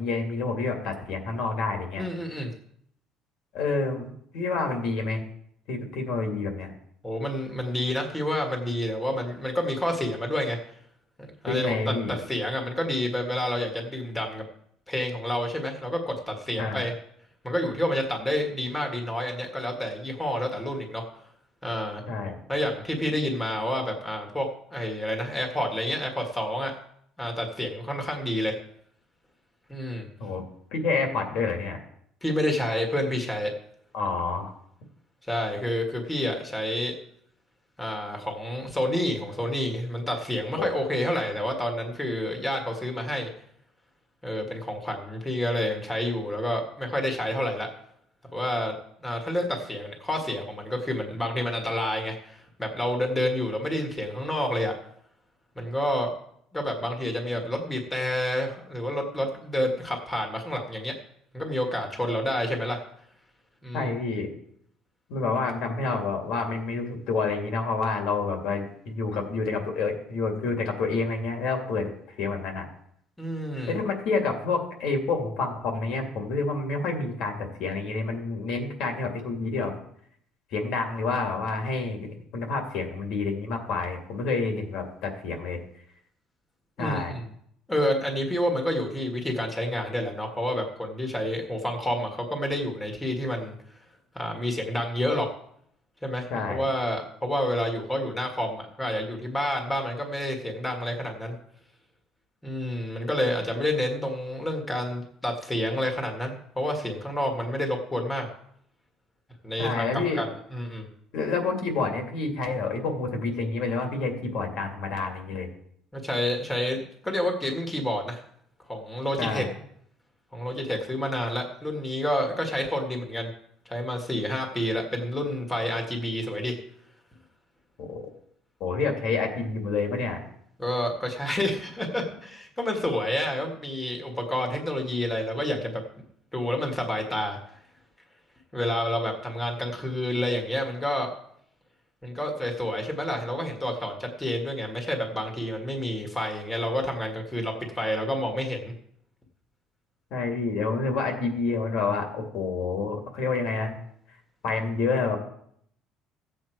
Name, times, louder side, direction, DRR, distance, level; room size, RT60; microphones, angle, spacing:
voice 1, 0.0-2.1 3.5-5.2 5.7-6.7 11.5-12.1 16.6-16.8 22.1-22.3 30.2-30.4 30.7-31.8 33.9-34.5 40.6-40.7 63.7-64.3 65.1-71.9 72.2-72.7 73.7-79.7 80.5-82.1 82.3-85.6 86.8-87.1 96.3-96.7 109.6-110.2 111.1-115.5 119.2-119.5 127.8-128.0 128.6-130.2 150.1-153.8 154.4-155.2, left 4 dB, 65° left, 3 dB, 2.4 m, -28 dB
voice 2, 2.0-2.5 7.0-10.6 11.2-14.4 14.9-16.9 17.4-21.0 21.6-22.0 22.5-26.8 27.2-28.6 29.7-30.1 32.2-33.5 35.3-36.9 37.8-43.3 44.2-47.7 48.3-48.7 49.0-54.7 55.5-56.1 56.5-60.9 61.3-62.8 63.6-63.9 73.2-73.8 86.8-87.2 87.7-93.5 94.1-95.3 96.0-101.4 102.4-108.3 109.4-109.9 110.1-110.2 110.5-110.9 115.9-118.2 118.7-119.4 120.3-123.3 123.6-126.6 130.6-135.8 136.3-137.4 138.5-141.1 142.0-148.7, left 1 dB, 10° left, 2 dB, 1.6 m, -29 dB
15.5 x 7.9 x 4.6 m, 0.68 s
cardioid pair, 165°, 0 cm